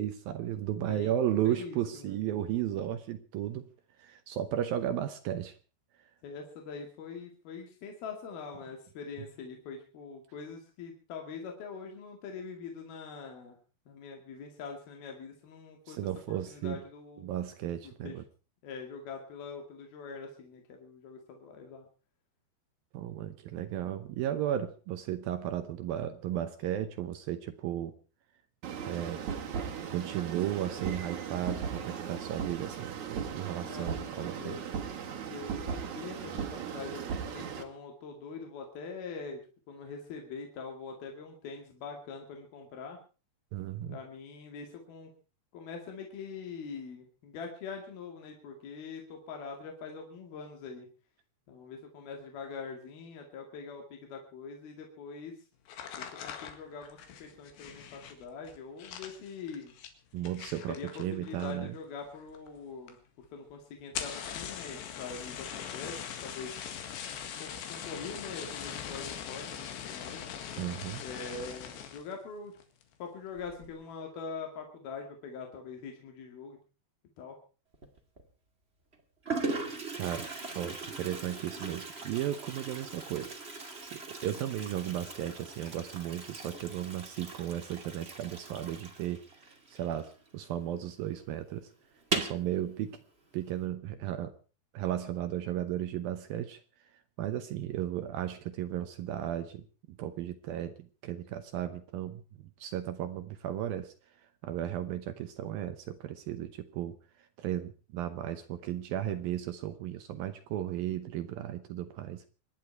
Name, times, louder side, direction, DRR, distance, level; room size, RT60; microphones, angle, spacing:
voice 1, 0.0-3.7 4.0-5.6 15.9-16.8 17.2-18.2 22.9-27.9 28.8-29.2 29.9-34.6 43.5-44.0 60.1-61.8 70.6-71.0 80.0-80.3 80.6-83.3 83.8-89.2 89.7-91.7 92.1-92.9 93.3-94.3 94.7-96.6 97.2-102.2 102.6-103.9 104.4-107.0 107.4-112.2, right 11 dB, 70° right, 10 dB, 2.4 m, -35 dB
voice 2, 1.4-2.4 6.2-13.6 13.9-16.0 16.3-17.3 17.8-18.2 18.6-21.9 33.6-34.6 35.3-39.4 39.7-43.0 43.9-45.1 45.5-50.9 51.5-55.4 55.9-59.8 60.7-63.0 63.3-66.0 66.2-66.6 67.4-70.2 71.0-72.6 73.0-76.6 77.2-77.4, left 5 dB, 60° left, 2 dB, 4.0 m, -43 dB
sound 1, 28.6-37.6, right 7 dB, 50° right, 2.7 m, -37 dB
Light match, 55.7-61.8 62.1-62.6 62.9-63.0 63.2-63.3 63.8-72.1 72.6-72.9 73.4-73.7, left 8 dB, 80° left, 4.0 m, -42 dB
Toilet flush, 77.7-78.2 78.9-79.0 79.2-90.5 90.8-90.9 91.2-91.3 92.0-92.5, right 3 dB, 25° right, 1.4 m, -39 dB
26.0 x 11.0 x 4.6 m, 0.36 s
omnidirectional pair, 5.0 m